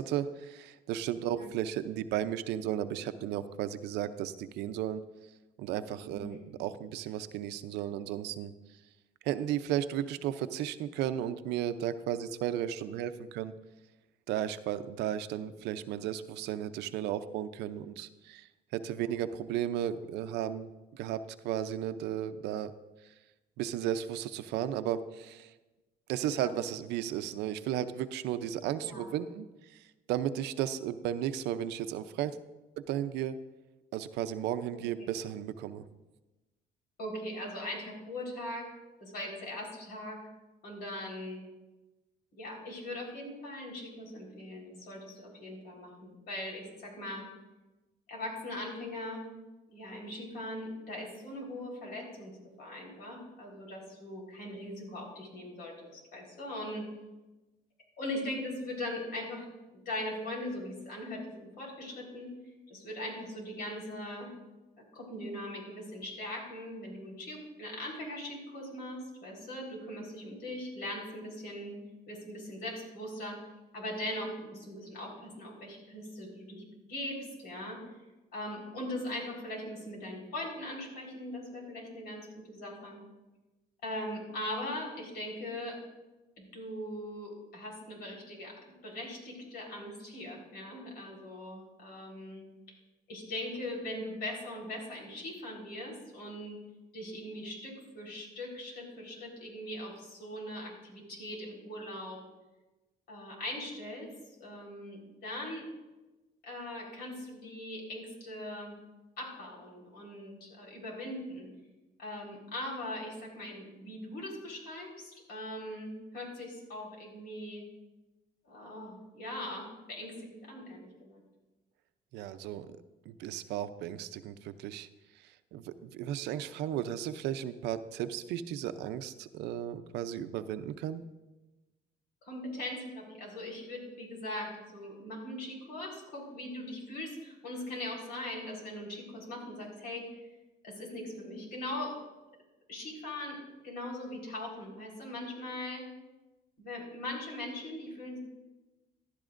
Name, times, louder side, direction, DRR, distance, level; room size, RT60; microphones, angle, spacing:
voice 1, 0.0-5.0 5.6-8.5 9.2-13.5 14.3-22.7 23.6-25.5 26.1-32.4 32.8-33.4 33.9-35.8 122.1-122.7 123.1-124.9 125.2-131.0, right 11 dB, 85° right, 12 dB, 0.6 m, -34 dB
voice 2, 6.0-6.4 19.0-19.2 26.2-26.5 28.8-29.1 34.7-35.1 37.0-38.7 39.0-40.2 40.6-41.4 42.3-47.3 48.1-49.3 49.7-52.3 52.6-56.8 58.0-59.4 59.7-62.3 62.7-64.3 64.8-71.7 72.1-73.4 73.7-76.6 76.9-77.8 78.3-83.0 83.8-85.8 86.4-92.5 93.1-96.6 96.9-102.2 103.1-104.1 104.4-105.7 106.4-108.8 109.2-111.5 112.0-117.6 118.4-121.2 126.2-126.4 132.2-140.1 140.6-141.9 142.7-143.4 143.6-145.9 146.6-148.2, left 1 dB, 70° left, -1 dB, 4.1 m, -40 dB
15.5 x 12.0 x 2.5 m, 1.1 s
cardioid pair, 110°, 17 cm